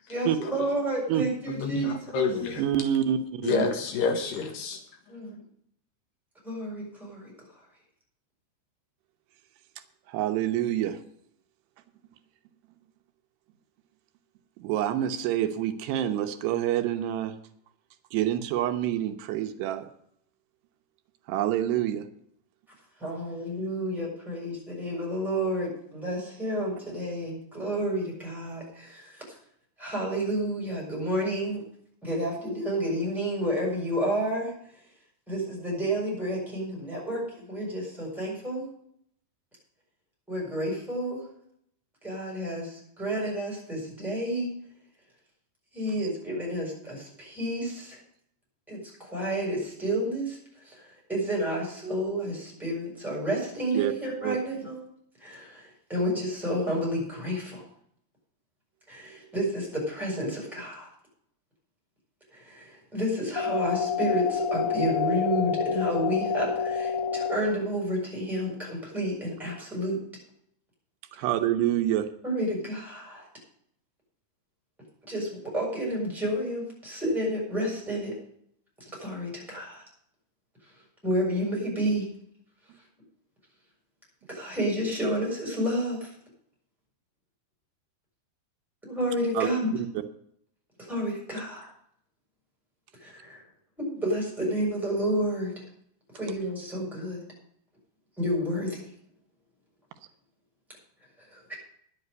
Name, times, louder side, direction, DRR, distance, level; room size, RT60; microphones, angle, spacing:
voice 1, 0.1-2.3 5.1-5.4 6.4-7.6 23.0-29.4 29.8-31.6 32.0-34.5 35.3-38.7 40.3-41.3 42.0-44.5 45.7-48.0 48.7-54.8 55.2-57.7 58.9-60.9 62.3-70.0 72.2-73.2 75.1-78.2 78.9-79.8 81.0-82.1 84.3-86.1 88.9-89.8 90.9-91.7 93.0-93.4 93.8-95.5 96.1-97.2 98.2-98.8 101.3-101.5, equal, ahead, -3 dB, 6.4 m, -30 dB
voice 2, 1.5-2.6 3.4-4.8, left 5 dB, 80° left, 3 dB, 3.7 m, -28 dB
voice 3, 2.6-3.7 10.1-11.0 14.6-17.3 18.1-19.9 21.3-22.1 53.7-53.9 54.2-54.4 71.1-72.1 89.3-89.5, right 11 dB, 80° right, 7 dB, 2.9 m, -27 dB
sound 1, 63.4-67.4, left 6 dB, 45° left, 2.0 m, -28 dB
11.0 x 8.4 x 7.9 m, 0.69 s
omnidirectional pair, 4.8 m